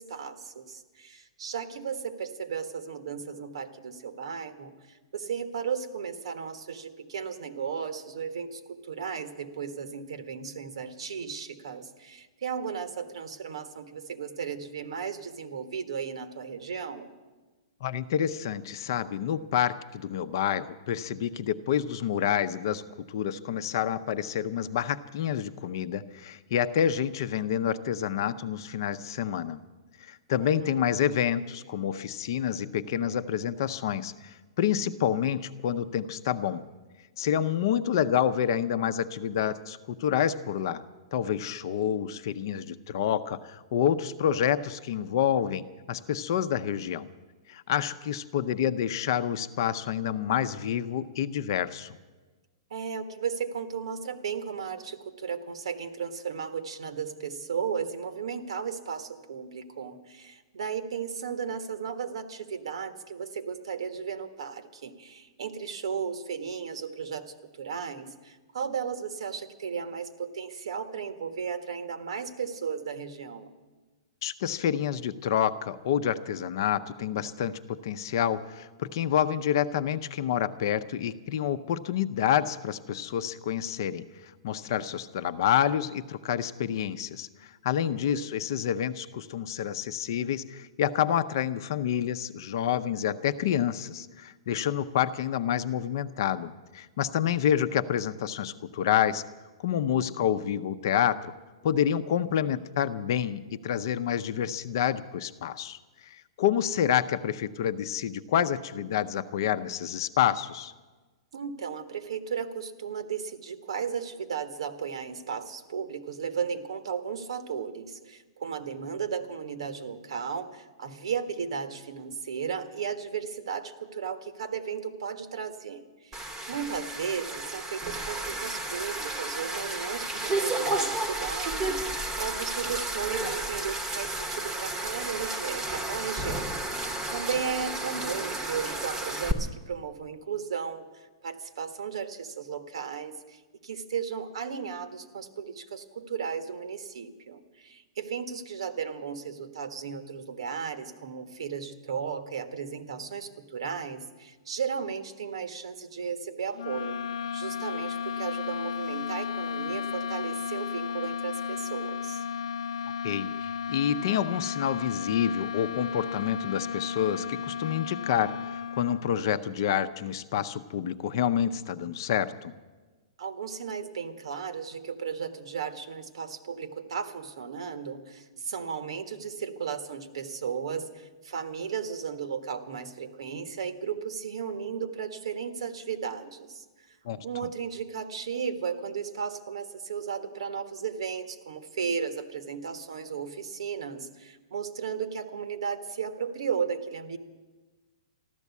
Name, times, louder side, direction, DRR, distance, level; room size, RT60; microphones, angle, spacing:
voice 1, 0.0-17.1 30.4-30.8 52.7-73.5 87.9-88.3 111.3-157.0 157.3-162.2 173.2-186.6 187.2-197.2, right 6 dB, 85° right, 9 dB, 1.5 m, -35 dB
voice 2, 17.8-22.8 23.1-29.6 30.0-36.6 37.2-40.8 41.1-47.1 47.5-52.0 74.2-84.0 84.4-87.3 87.6-99.2 99.6-101.3 101.6-105.8 106.1-110.7 163.0-172.5 187.0-187.2, left 9 dB, 45° left, 12 dB, 0.6 m, -28 dB
sound 1, 126.1-139.3, right 2 dB, 10° right, 0.9 m, -32 dB
sound 2, 156.5-169.3, left 7 dB, 80° left, 0.4 m, -34 dB
14.0 x 12.0 x 8.3 m, 1.3 s
hypercardioid pair, 175°, 3 cm